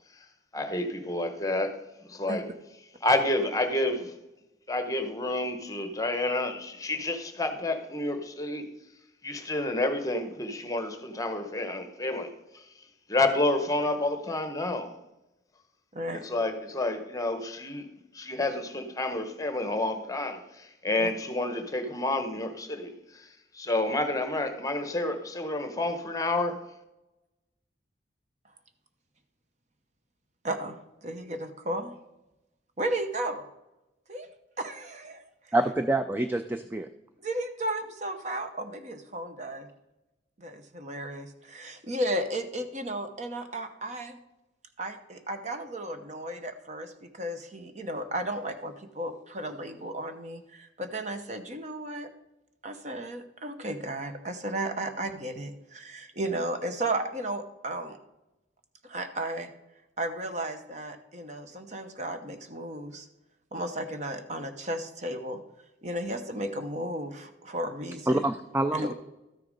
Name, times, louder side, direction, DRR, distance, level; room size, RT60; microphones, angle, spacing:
voice 1, 0.5-2.4 3.0-4.1 4.7-8.7 9.2-12.6 13.1-15.0 16.1-17.9 18.1-23.3 23.5-26.6, left 2 dB, 20° left, 8 dB, 0.9 m, -29 dB
voice 2, 15.9-16.2 21.0-21.1 30.4-31.9 32.8-33.4 34.1-34.3 34.6-35.3 37.2-39.7 40.4-44.2 44.8-52.1 52.6-58.0 58.8-59.5 60.0-63.1 63.5-65.4 65.8-68.3 68.7-68.9, right 1 dB, 40° right, 7 dB, 0.9 m, -34 dB
voice 3, 35.5-36.9 68.1-68.9, right 1 dB, 10° right, 8 dB, 0.3 m, -26 dB
13.0 x 6.7 x 5.2 m, 0.95 s
head